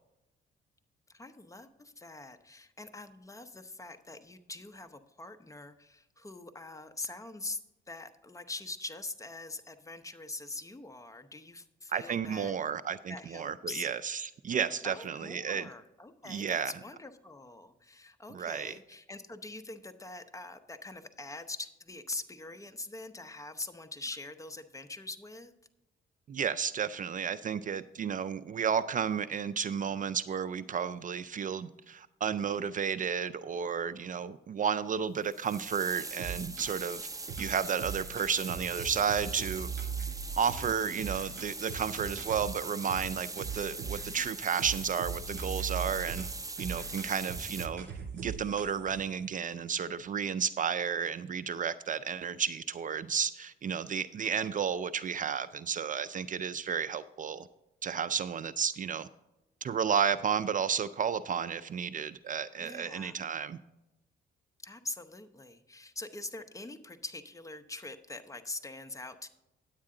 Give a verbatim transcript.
I love that. And I love the fact that you do have a partner who uh, sounds that like she's just as adventurous as you are. Do you I feel think that more, I think that more, but helps? yes. Yes, Oh, definitely, it more. Okay, that's yeah, wonderful. right. Okay. And so do you think that that uh, that kind of adds to the experience then to have someone to share those adventures with? Yes, definitely. I think it, you know, we all come into moments where we probably feel unmotivated or, you know, want a little bit of comfort and sort of you have that other person on the other side to offer, you know, the the comfort as well, but remind like what the what the true passions are, what the goals are, and you know, can kind of, you know, get the motor running again and sort of re-inspire and redirect that energy towards, you know, the the end goal which we have. And so I think it is very helpful to have someone that's, you know, to rely upon, but also call upon if needed at, at at any Yeah. time. Absolutely. So is there any particular trip that like stands out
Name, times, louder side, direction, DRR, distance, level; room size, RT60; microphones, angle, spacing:
voice 1, 1.1-7.6 7.9-12.6 13.1-13.9 14.8-25.5 62.6-63.2 64.6-69.3, left 2 dB, 15° left, 9 dB, 0.8 m, -43 dB
voice 2, 11.9-15.7 16.3-16.7 18.3-18.7 26.3-37.1 37.4-39.7 40.4-46.3 46.6-47.9 48.1-57.5 57.8-59.1 59.6-63.6, right 7 dB, 40° right, 14 dB, 0.4 m, -32 dB
sound 1, 35.2-47.7, right 3 dB, 15° right, 0.7 m, -42 dB
sound 2, 36.2-36.9 37.3-42.5 42.9-44.3 44.6-49.0, right 6 dB, 60° right, 2.4 m, -40 dB
9.7 x 8.5 x 3.8 m, 0.95 s
cardioid pair, 90°, 20 cm